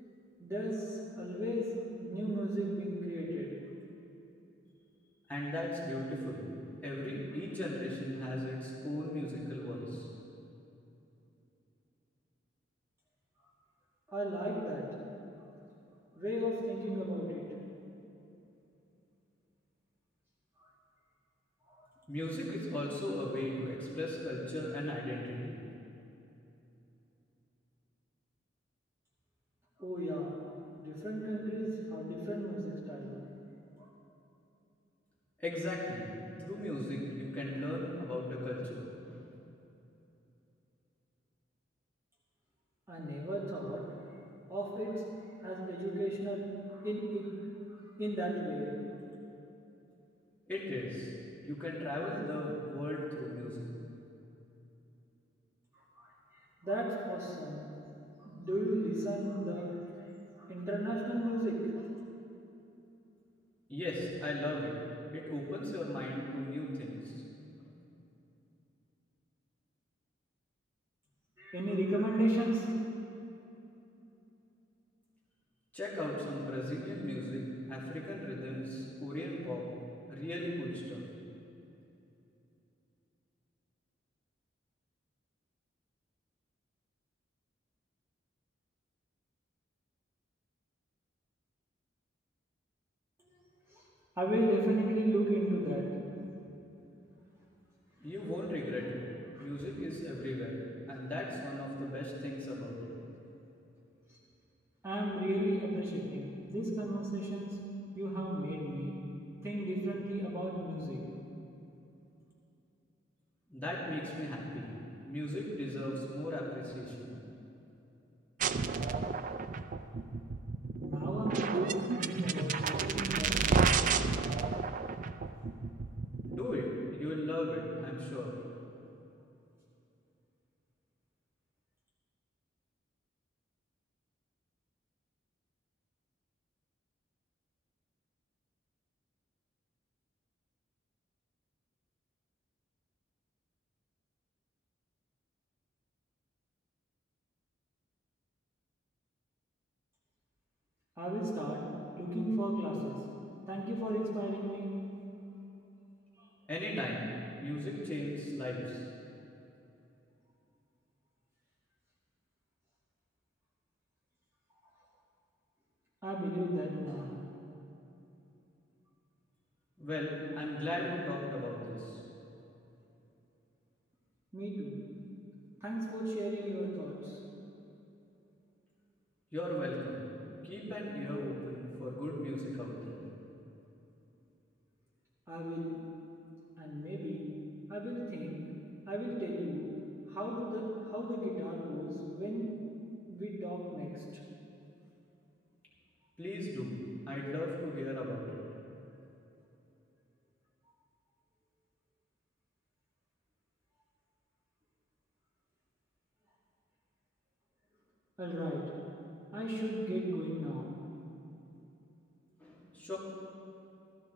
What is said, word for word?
There's always new music being created. And that's beautiful. Every each generation has its own musical voice. I like that way of thinking about it. Music is also a way to express culture and identity. Oh, yeah, different countries have different music style. Exactly. Through music, you can learn about the culture. I never thought of it as educational in, in, in that way. It is. You can travel the world through music. That's awesome. Do you listen the international music? Yes, I love it. It opens your mind to new things. Any recommendations? Check out some Brazilian music, African rhythms, Korean pop, really good stuff. I will definitely look into that. You won't regret it. Music is everywhere, and that's one of the best things about it. I am really appreciating these conversations. You have made me think differently about music. That makes me happy. Music deserves more appreciation. Now I'm slowly thinking about checking it out again. Do it, you will love it, I'm sure. I will start looking for classes. Thank you for inspiring me. Anytime, music changes lives. I believe that now. Well, I'm glad we talked about this. Me too. Thanks for sharing your thoughts. You're welcome. Keep an ear open for good music out there. I will, and maybe I will think. I will tell you how do the how the guitar goes when we talk next. Please do. I'd love to hear about it. All right. I should get going now. Sure.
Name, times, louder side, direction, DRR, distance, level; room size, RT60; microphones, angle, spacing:
voice 1, 0.4-3.6 14.1-14.8 16.2-17.5 21.8-21.9 29.8-30.3 30.8-33.2 33.8-33.9 42.9-43.9 44.5-45.0 45.4-47.3 47.7-48.7 56.0-56.1 56.6-57.6 58.2-59.7 60.4-61.9 71.4-72.7 93.7-93.8 94.2-95.9 99.4-99.5 104.8-107.5 107.9-108.9 109.4-111.0 120.8-123.9 151.0-151.6 151.9-153.0 153.5-154.8 166.0-167.2 174.3-174.8 175.6-177.2 185.3-185.8 186.6-187.2 187.7-188.4 188.9-189.7 190.1-192.5 193.1-194.0 208.2-208.6 209.3-210.7, right 1 dB, 15° right, -7 dB, 2.2 m, -35 dB
voice 2, 5.3-6.4 6.8-10.1 22.1-25.6 35.4-39.3 50.5-51.1 51.4-53.7 63.7-64.8 65.1-67.2 67.6-67.7 75.7-77.4 77.7-79.7 80.1-81.0 98.0-99.0 99.4-100.6 100.9-102.9 113.5-114.7 115.0-117.1 126.2-128.4 156.5-158.9 169.8-172.0 179.3-180.1 180.4-183.0 196.2-196.8 197.1-198.4 212.4-213.0, left 1 dB, 10° left, -7 dB, 2.2 m, -38 dB
sound 1, 118.4-126.4, right 5 dB, 45° right, 0.4 m, -32 dB
15.0 x 14.0 x 3.9 m, 2.8 s
head